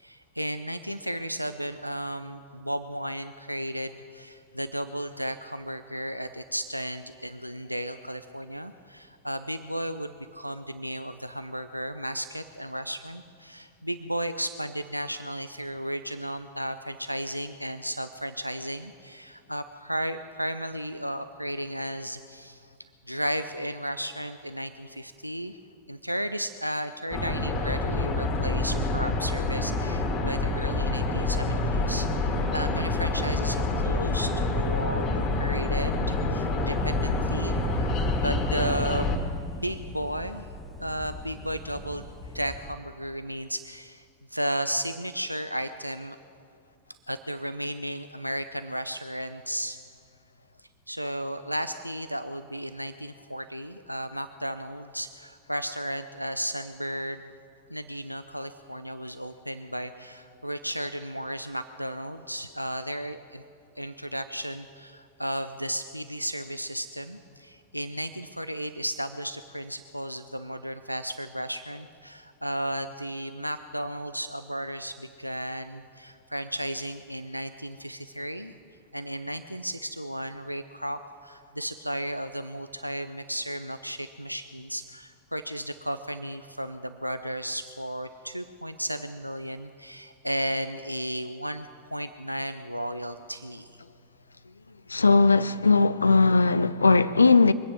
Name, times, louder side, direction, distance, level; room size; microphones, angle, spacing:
voice 1, 0.0-22.7 23.1-25.6 25.9-40.5 40.8-42.1 42.3-46.2 47.1-49.8 50.6-57.3 57.7-63.4 63.8-78.5 78.9-93.8, equal, 90° right, 0.5 m, -34 dB
sound 1, 27.1-39.2, left 2 dB, 40° left, 2.5 m, -27 dB
sound 2, 36.7-42.7, left 2 dB, 10° left, 1.3 m, -43 dB
voice 2, 94.9-97.5, left 3 dB, 75° left, 0.5 m, -19 dB
24.0 x 9.4 x 6.2 m
figure-of-eight pair, 90°, 0 cm